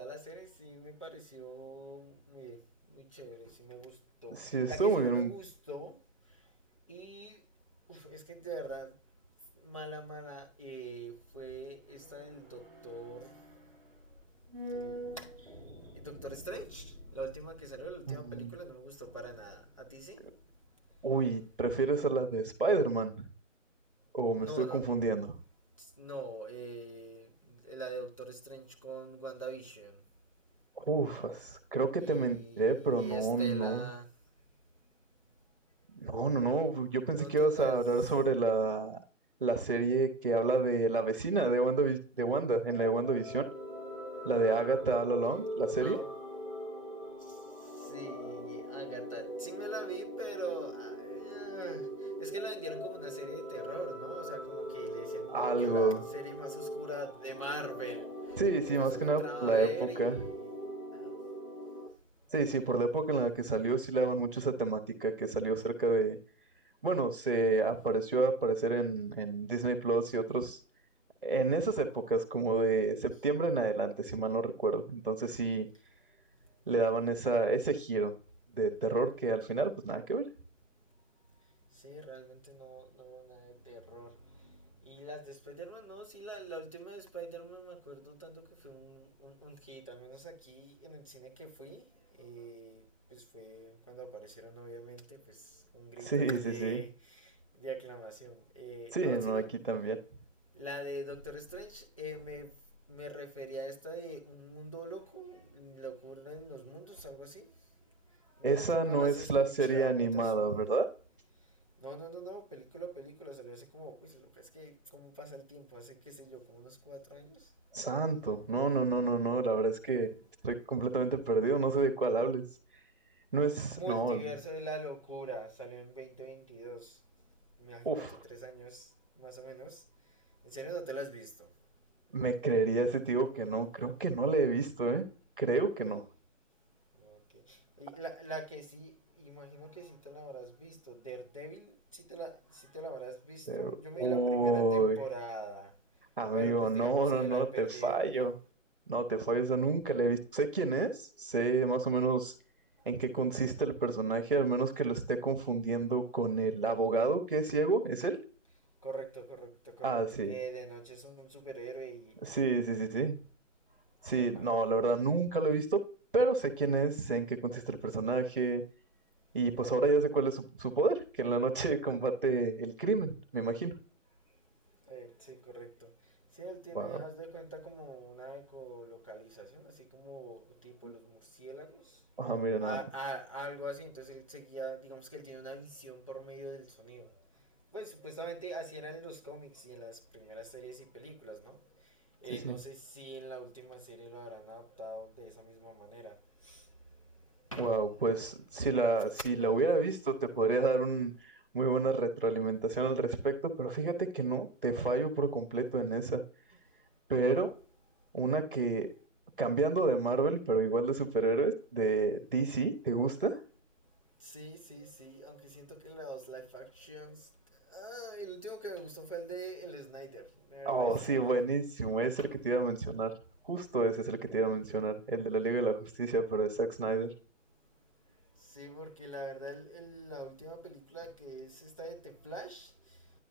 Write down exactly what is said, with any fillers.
La serie sí me pareció muy, muy chévere, sí me gustó. Sí, estuvo muy bien. Me gustó y uf, es que de verdad, mala, mala, eh, fue esta del Doctor... El Doctor Strange, la última que salió, la última película, no me gustó para nada. ¿A ti sí? Uy, ¿prefieres a la de Spider-Man? ¿O me no, estoy no, confundiendo? No, eh, la de Doctor Strange con WandaVision. Ufas, creo que te mentiré, pero no, Estela... no. No, no, no, yo pensé no, que ibas a hablar sobre la, la serie que habla de la vecina de Wanda, de Wanda, en la de WandaVision. La de Agatha All Along, la serie. Sí, Agatha, sí me la vi, pero uh, es que la vendieron como una serie de terror, ¿no? O sea, como que le decían como algo. Que la serie más oscura de Marvel. Sí, sí, más que nada la época. Sí, sí, por la época en la que salió sí le daban mucho esa temática que salió cerca de... Bueno, se apareció a aparecer en, en Disney Plus y otros... En esas épocas, como de septiembre en adelante, si mal no recuerdo. Entonces sí le daban esa, ese giro de terror que al final, pues nada que ver. Sí, realmente no, no nada de terror. Y las de Spider-Man, no, sí, la, la última de Spider-Man me acuerdo tanto que fue un, un, un hit, al menos aquí en el cine que fui, eh, pues fue cuando aparecieron obviamente, pues un grito sí, de, sí, sí. de aclamación. Eh, sí, no, no, aquí también. La de Doctor Strange eh, me, me refería a esta de un mundo loco, locura en los mundos, algo así. Esa no, no es la serie animada, ¿verdad? No, no, no, no, película, película, salió hace como, pues es que cómo pasa el tiempo, hace qué sé yo, como unos cuatro años. Santo, no, no, no, no, no, la verdad es que estoy completamente perdido, no sé de cuál hables. No es... Multiverso no. de la locura, salió en veinte veintidós, me hace tres años más o menos. ¿En serio no te la has visto? Me creería ese tío que no, creo que no la he visto, ¿eh? Creo que no. Okay. Y la, la que sí, imagino que sí te la habrás visto, Daredevil, sí te la, sí te la habrás visto. Yo me vi la primera temporada. Amigo, pues, no, no, no, te fallo. No, te fallo, esa nunca la he visto. Sé quién es, sé más o menos en qué consiste el personaje, al menos que lo esté confundiendo con el abogado que es ciego, ¿es él? Correcto, correcto, correcto. Ah, sí. Eh, de noche es un superhéroe y... Sí, sí, sí, sí. Sí, no, la verdad nunca lo he visto, pero sé quién es, sé en qué consiste el personaje, y pues ahora ya sé cuál es su, su poder, que en la noche combate el crimen, me imagino. Eh, sí, correcto. Sí, él tiene, wow. haz de cuenta, como una ecolocalización, así como tipo los murciélagos. Ajá, mira, nada. A, a, algo así, entonces él seguía, digamos que él tiene una visión por medio del sonido. Pues supuestamente así eran en los cómics y en las primeras series y películas, ¿no? Sí, eh, sí. No sé si en la última serie lo habrán adaptado de esa misma manera. Wow, pues si la, si la hubiera visto te podría dar un muy buena retroalimentación al respecto, pero fíjate que no, te fallo por completo en esa. Pero una que, cambiando de Marvel, pero igual de superhéroes, de D C, ¿te gusta? Sí, sí, sí, aunque siento que los live actions... Ah, el último que me gustó fue el de el Snyder. Oh, sí, buenísimo, es el que te iba a mencionar. Justo ese es el que te iba a mencionar, el de la Liga de la Justicia, pero de Zack Snyder. Sí, porque la verdad el, el, la última película que es esta de The Flash,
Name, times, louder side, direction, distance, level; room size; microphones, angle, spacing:
voice 1, 0.0-2.6 2.9-3.9 4.2-4.4 4.7-5.9 6.9-7.4 7.9-8.9 9.6-13.3 14.7-15.3 15.9-16.8 17.1-20.2 24.4-25.1 26.0-30.0 32.0-34.1 37.2-38.1 44.4-44.5 45.8-46.1 47.8-51.9 52.2-58.1 58.6-60.5 81.8-84.1 84.5-84.6 84.9-91.8 92.2-92.8 93.1-95.2 95.7-97.3 97.6-99.5 100.6-102.5 102.9-107.5 108.4-110.7 111.8-114.3 114.5-117.4 123.7-126.9 127.6-128.9 129.2-129.8 130.4-131.5 137.0-137.2 137.5-138.9 139.2-145.7 146.3-148.1 158.8-159.5 159.8-160.0 160.3-162.1 164.1-164.5 174.9-175.7 176.4-181.8 182.6-187.1 187.7-191.6 192.2-196.1 196.4-196.6 197.5-197.8 214.2-217.2 217.7-221.4 222.2-222.3 228.5-232.7, right 2 dB, 25° left, 0.8 m, -44 dB
voice 2, 4.4-5.3 18.1-18.5 21.0-23.2 24.1-25.3 30.8-33.9 35.9-39.0 39.4-43.5 44.2-46.0 55.3-56.0 58.4-59.7 60.0-60.1 62.3-66.2 66.8-70.6 71.2-75.7 76.7-78.1 78.5-80.2 96.0-96.8 98.9-100.0 108.4-110.9 117.7-120.1 120.4-122.4 123.3-124.3 127.8-128.1 132.1-135.1 135.4-136.0 143.5-145.0 146.2-148.4 148.9-152.3 152.9-158.2 159.8-160.3 162.2-163.2 164.0-165.8 166.1-168.6 169.3-173.7 176.7-177.0 180.8-180.9 182.2-182.8 192.4-192.6 197.6-201.1 201.5-206.2 207.1-207.5 208.1-208.9 209.4-213.4 220.7-223.1 223.4-227.1, right 3 dB, 40° right, 1.0 m, -30 dB
sound 1, 11.1-21.6 21.8-21.9, equal, 5° right, 1.4 m, -48 dB
sound 2, 42.6-61.9, equal, 45° left, 1.9 m, -41 dB
10.0 x 4.2 x 2.6 m
figure-of-eight pair, 175°, 39 cm